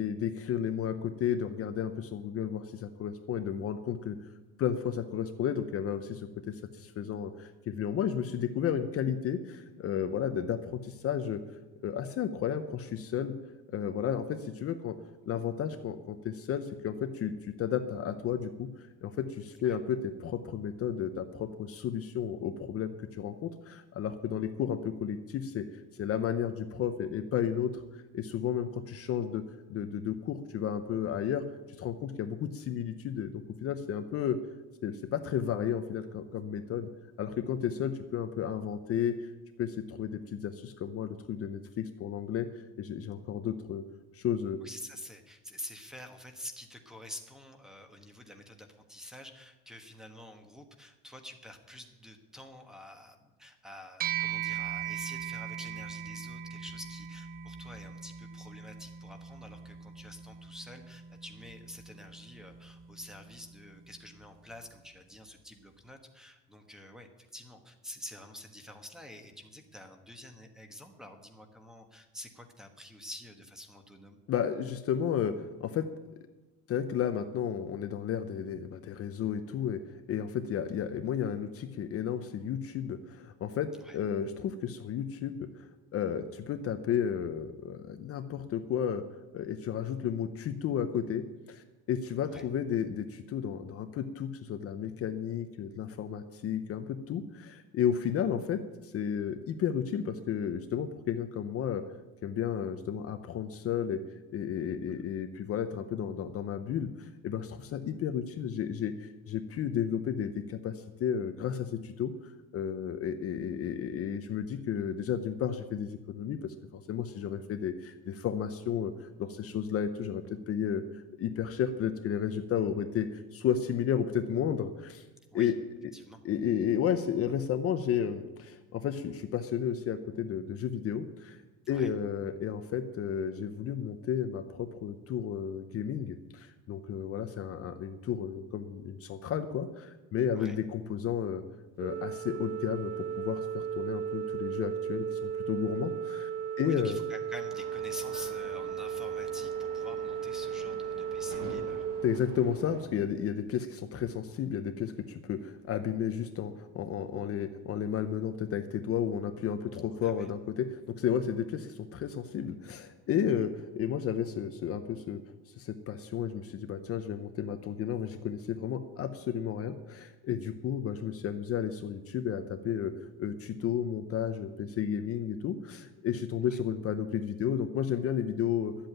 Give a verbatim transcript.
et d'écrire les mots à côté, de regarder un peu sur Google, voir si ça correspond et de me rendre compte que plein de fois ça correspondait. Donc il y avait aussi ce côté satisfaisant euh, qui est venu en moi. Et je me suis découvert une qualité euh, voilà, de- d'apprentissage euh, assez incroyable quand je suis seul. Euh, voilà, en fait, si tu veux, quand l'avantage quand, quand tu es seul, c'est qu'en fait, tu tu t'adaptes à, à toi, du coup, et en fait, tu fais un peu tes propres méthodes, ta propre solution aux problèmes que tu rencontres, alors que dans les cours un peu collectifs, c'est c'est la manière du prof et, et pas une autre. Et souvent, même quand tu changes de, de, de, de cours, que tu vas un peu ailleurs, tu te rends compte qu'il y a beaucoup de similitudes. Donc, au final, c'est un peu, c'est c'est pas très varié, en final, comme, comme méthode. Alors que quand tu es seul, tu peux un peu inventer, tu peux essayer de trouver des petites astuces comme moi, le truc de Netflix pour l'anglais, et j'ai j'ai encore d'autres choses. Oui, c'est ça, c'est c'est c'est faire en fait ce qui te correspond, heu, au niveau de la méthode d'apprentissage que finalement en groupe, toi tu perds plus de temps à à comment dire? À essayer de faire avec l'énergie des autres quelque chose qui pour toi est un petit peu problématique pour apprendre, alors que quand tu as ce temps tout seul, bah, tu mets cette énergie, heu, au service de qu'est-ce que je mets en place, comme tu as dit, hein, ce petit bloc-notes. Donc heu, ouais, effectivement, c'est c'est vraiment cette différence-là et et tu me disais que tu as un deuxième e exemple, alors dis-moi comment c'est quoi que tu as appris aussi, heu, de façon autonome? Bah, justement, heu, en fait, c'est vrai que là, maintenant, on on est dans l'ère des des, bah, des réseaux et tout et et en fait, il y a il y a et moi, il y a un outil qui est énorme, c'est YouTube. En fait, Ouais. heu, je trouve que sur YouTube, heu, tu peux taper, heu, n'importe quoi, heu et tu rajoutes le mot tuto à côté et tu vas Ouais, trouver des des tutos dans dans un peu de tout, que ce soit de la mécanique, de l'informatique, un peu de tout et au final, en fait, c'est, heu, hyper utile parce que justement pour quelqu'un comme moi, heu, qui aime bien, heu, justement apprendre seul et et et et et puis voilà, être un peu dans dans dans ma bulle et ben, je trouve ça hyper utile. J'ai j'ai j'ai pu développer des des capacités, heu, grâce à ces tutos, heu et et et et et je me dis que déjà, d'une part, j'ai fait des économies parce que forcément, si j'aurais fait des des formations, heu, dans ces choses-là et tout, j'aurais peut-être payé, heu, hyper cher. Peut-être que les résultats auraient été soit similaires ou peut-être moindres et oui, et effectivement. et et et ouais, c'est et récemment, j'ai, heu, en fait, je suis je suis passionné aussi à côté de de jeux vidéo et Ouais, heu et en fait, heu, j'ai voulu monter ma propre tour, heu, gaming. Donc heu, voilà, c'est un un une tour, heu, comme une centrale quoi, mais avec ouais. des composants, heu heu, assez haut de gamme pour pouvoir se faire tourner un peu tous les jeux actuels qui sont plutôt gourmands et Oui, donc il faut heu quand même des connaissances, heu, en informatique pour pouvoir monter ce genre de de P C de gamer. C'est exactement ça, parce qu'il y a des il y a des pièces qui sont très sensibles, il y a des pièces que tu peux abîmer juste en en en en les en les malmenant peut-être avec tes doigts ou en appuyant un peu trop Ah fort, heu, oui, d'un côté. Donc c'est vrai, c'est des pièces qui sont très sensibles et heu et moi j'avais ce ce un peu ce ce cette passion et je me suis dit: «Bah tiens, je vais monter ma tour gamer», mais j'y connaissais vraiment absolument rien et du coup, bah, je me suis amusé à aller sur YouTube et à taper, heu heu, tuto, montage, P C gaming et tout et je suis tombé ouais. sur une panoplie de vidéos. Donc moi j'aime bien les vidéos,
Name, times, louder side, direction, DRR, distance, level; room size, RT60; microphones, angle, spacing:
voice 1, 0.0-4.2 4.6-11.4 11.8-13.3 13.7-15.0 15.3-25.7 26.0-27.8 28.1-31.4 31.8-34.4 34.8-36.9 37.2-39.3 39.6-42.5 42.8-43.8 44.1-44.6 74.3-75.9 76.7-79.8 80.1-89.0 89.3-101.8 102.2-104.0 104.3-125.0 125.3-125.5 126.2-131.4 131.7-141.4 141.8-146.3 146.6-147.0 152.0-172.9 173.2-178.8, left 8 dB, 45° left, 8 dB, 0.8 m, -33 dB
voice 2, 44.6-74.2 83.8-84.0 92.3-92.5 125.3-125.5 125.9-126.2 131.6-131.9 140.3-140.6 146.6-151.9 160.0-160.3 176.5-176.6, left 1 dB, ahead, 6 dB, 1.3 m, -48 dB
sound 1, 54.0-63.6, right 9 dB, 25° right, 0.6 m, -40 dB
Organ, 141.8-152.9, right 8 dB, 65° right, 0.9 m, -36 dB
sound 2, 147.5-152.8, right 1 dB, 90° right, 5.2 m, -48 dB
11.5 x 7.9 x 8.9 m, 1.1 s
cardioid pair, 150°, 34 cm